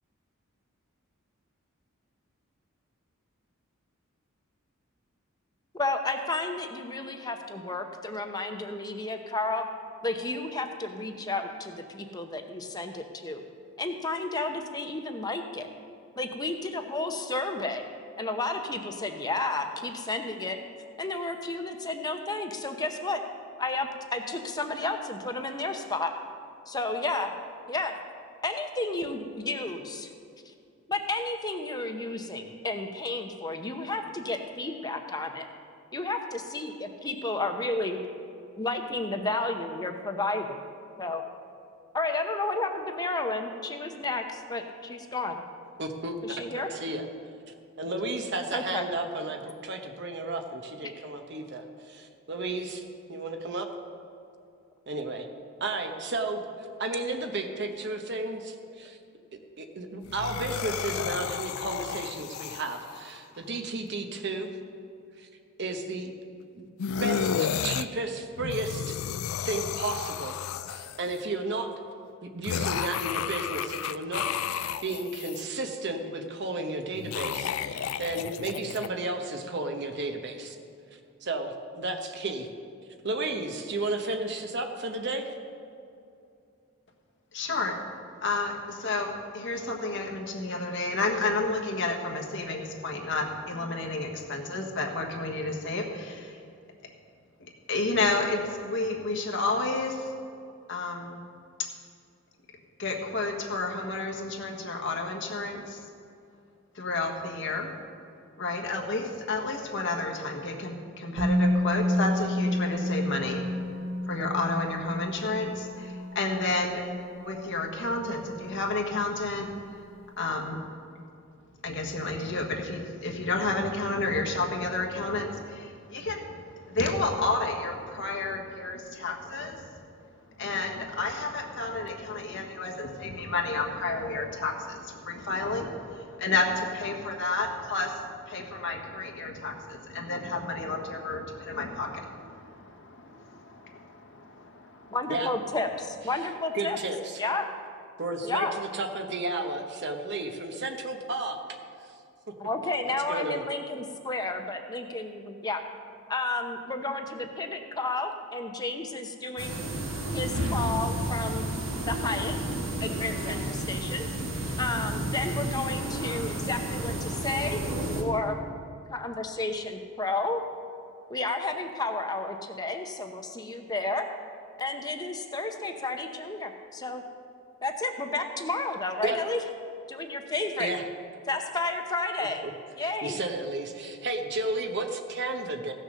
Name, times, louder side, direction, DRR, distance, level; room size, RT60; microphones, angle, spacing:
voice 1, 5.7-9.6 10.0-13.4 13.8-15.7 16.2-17.8 18.1-20.6 21.0-23.2 23.6-26.1 26.7-27.3 27.7-27.9 28.4-29.8 30.9-35.4 35.9-38.0 38.6-40.6 41.0-41.2 41.9-45.4 46.2-46.7 48.5-48.8 144.9-146.8 147.2-147.4 148.2-148.5 152.4-155.6 156.1-159.6 160.1-161.5 161.9-162.4 162.8-164.1 164.6-167.6 167.9-168.4 168.9-170.4 171.1-174.1 174.6-177.0 177.6-179.4 179.9-180.7 181.3-182.4 182.8-183.2, left 2 dB, 20° left, 6 dB, 0.8 m, -31 dB
voice 2, 45.8-47.1 47.5-52.8 53.1-53.7 54.9-55.3 55.6-56.4 56.8-59.0 59.6-64.6 65.2-65.3 65.6-66.1 66.5-66.6 67.0-69.2 69.4-70.3 70.7-71.7 72.2-80.6 80.9-82.5 83.0-85.3 145.1-145.3 146.5-147.2 148.0-151.4 151.8-151.9 152.8-153.4 179.0-179.2 180.6-180.8 182.2-182.5 182.8-185.7, right 2 dB, 55° right, 5 dB, 1.0 m, -33 dB
sound 1, 60.0-63.1 66.8-67.9 68.4-71.2 72.4-75.4 76.9-78.9, left 8 dB, 85° left, 0.4 m, -32 dB
voice 3, 87.3-87.7 88.2-96.4 97.4-100.1 100.7-101.2 102.8-105.8 106.7-107.7 108.4-113.4 114.1-116.8 117.2-119.5 120.2-120.6 121.6-129.9 130.4-145.0, left 3 dB, 60° left, 1 dB, 1.4 m, -31 dB
Musical instrument, 111.2-119.1 119.4-119.5, left 1 dB, 30° right, 1.0 m, -31 dB
sound 2, 159.4-168.0, right 1 dB, 90° right, 1.9 m, -31 dB
16.0 x 6.5 x 6.4 m, 2.5 s
head